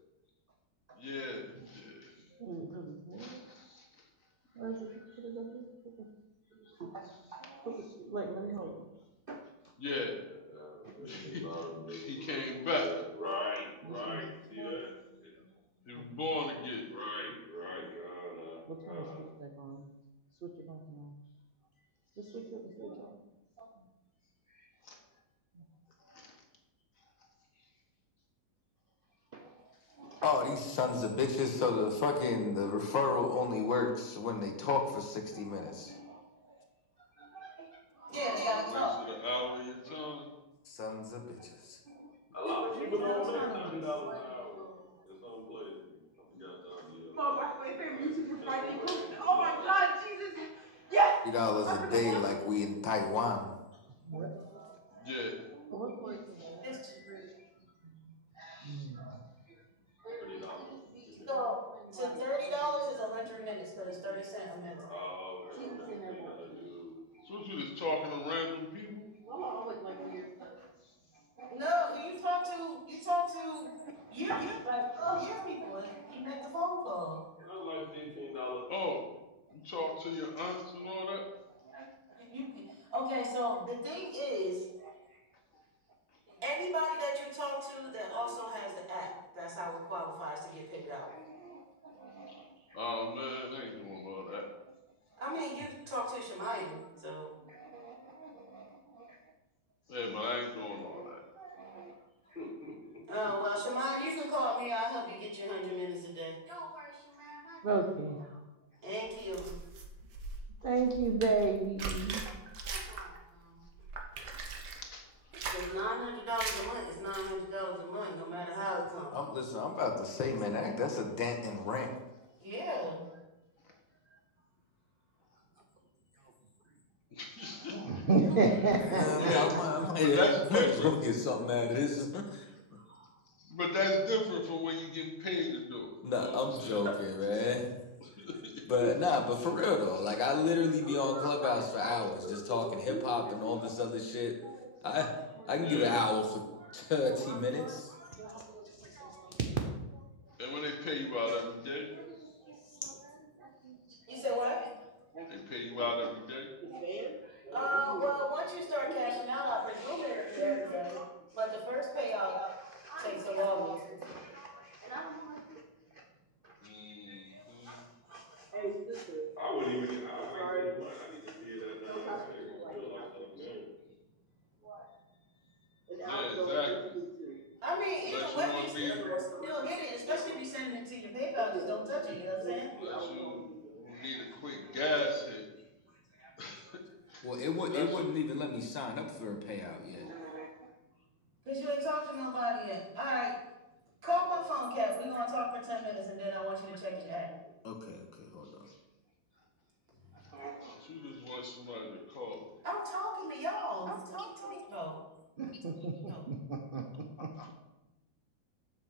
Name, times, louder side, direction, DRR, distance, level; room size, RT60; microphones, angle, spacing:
voice 1, 0.9-2.2 3.2-3.9 7.0-7.2 9.8-10.2 11.0-11.4 11.9-12.9 13.9-14.1 15.9-16.9 22.3-22.4 24.8-25.0 26.1-26.4 38.1-40.3 54.9-55.4 56.4-56.5 58.4-58.9 67.2-69.1 78.7-79.0 79.5-81.2 85.5-85.6 92.3-92.5 92.7-94.5 99.9-101.2 114.4-115.3 127.1-128.0 129.2-129.6 130.0-130.9 133.4-136.0 136.2-136.9 138.0-138.5 145.6-146.0 150.4-151.9 155.3-156.5 166.6-167.8 176.0-176.7 178.1-179.0 182.8-183.4 183.7-185.5 186.4-186.7 187.1-187.3 187.5-188.1 200.2-200.3 200.6-202.5, left 2 dB, 45° left, 2 dB, 1.6 m, -37 dB
voice 2, 1.5-2.0 2.3-3.5 4.6-5.7 6.5-8.9 9.3-9.4 9.9-10.0 10.8-11.4 13.8-14.2 14.5-14.8 15.1-15.2 15.9-16.3 16.6-16.7 18.6-19.8 20.4-21.2 22.2-23.2 23.6-23.8 24.5-24.7 25.5-25.6 29.3-30.5 32.9-33.1 35.3-36.6 37.2-38.8 39.3-39.6 39.8-40.2 41.4-41.5 41.9-42.1 42.8-43.7 44.0-44.8 47.1-52.4 54.0-57.3 57.8-59.3 60.0-62.2 62.6-63.1 63.5-65.2 65.4-66.7 67.1-67.3 69.2-70.7 71.4-72.5 73.6-74.7 75.0-76.7 77.4-77.5 80.8-80.9 81.6-82.5 84.8-85.0 87.8-88.7 89.0-89.1 91.0-92.8 94.3-94.7 95.2-95.4 95.9-96.0 96.4-97.0 97.4-99.2 100.0-100.1 100.7-102.0 103.9-104.0 104.3-104.4 107.6-108.4 110.6-112.2 115.6-115.8 127.5-129.9 132.8-133.1 137.3-137.4 138.8-139.3 140.1-140.3 140.8-143.9 144.4-150.0 151.3-151.4 151.8-153.8 154.1-154.4 155.1-155.3 155.8-156.1 156.6-161.6 161.9-165.6 165.9-166.0 166.4-166.6 167.1-169.3 169.5-173.1 174.6-174.9 175.9-177.4 178.9-180.8 181.4-184.9 186.2-186.3 186.7-186.8 187.1-187.3 189.9-190.7 194.2-194.4 196.9-197.1 200.3-200.8 203.8-204.6 205.4-207.3, right 3 dB, 50° right, 3 dB, 0.7 m, -39 dB
voice 3, 10.1-12.5 12.8-14.9 15.2-15.3 16.8-19.3 42.3-44.7 45.0-47.5 47.9-48.1 48.4-49.7 60.2-60.7 61.0-61.4 64.8-66.9 77.4-78.7 102.3-103.0 129.1-129.2 129.6-130.0 169.4-173.7, left 1 dB, 25° left, -2 dB, 2.7 m, -41 dB
voice 4, 30.2-35.9 40.7-41.8 51.3-53.5 119.1-121.9 128.9-130.2 130.5-132.5 136.0-137.8 138.7-144.3 144.8-145.1 145.5-146.2 146.7-147.9 187.2-190.1 197.6-198.5 207.4-207.5, left 4 dB, 80° left, 4 dB, 1.9 m, -32 dB
voice 5, 38.1-39.1 42.5-42.6 43.0-43.7 56.6-56.9 61.3-61.6 61.9-64.8 71.5-73.7 74.1-74.4 74.6-74.8 75.2-77.2 82.3-84.7 86.4-89.1 89.3-91.1 95.2-97.4 103.1-107.6 108.8-109.5 112.6-113.6 115.5-119.2 122.4-123.0 127.7-127.8 136.8-136.9 153.9-154.7 157.5-161.0 161.3-162.4 163.0-164.0 177.6-182.7 191.5-193.3 194.0-197.3 202.6-205.0, equal, 80° right, -4 dB, 3.8 m, -36 dB
sound 1, 109.1-113.2 113.5-114.8 115.2-115.8 116.3-116.7 117.0-117.3, right 4 dB, 65° right, 1.8 m, -41 dB
7.8 x 6.0 x 7.3 m, 0.97 s
omnidirectional pair, 2.0 m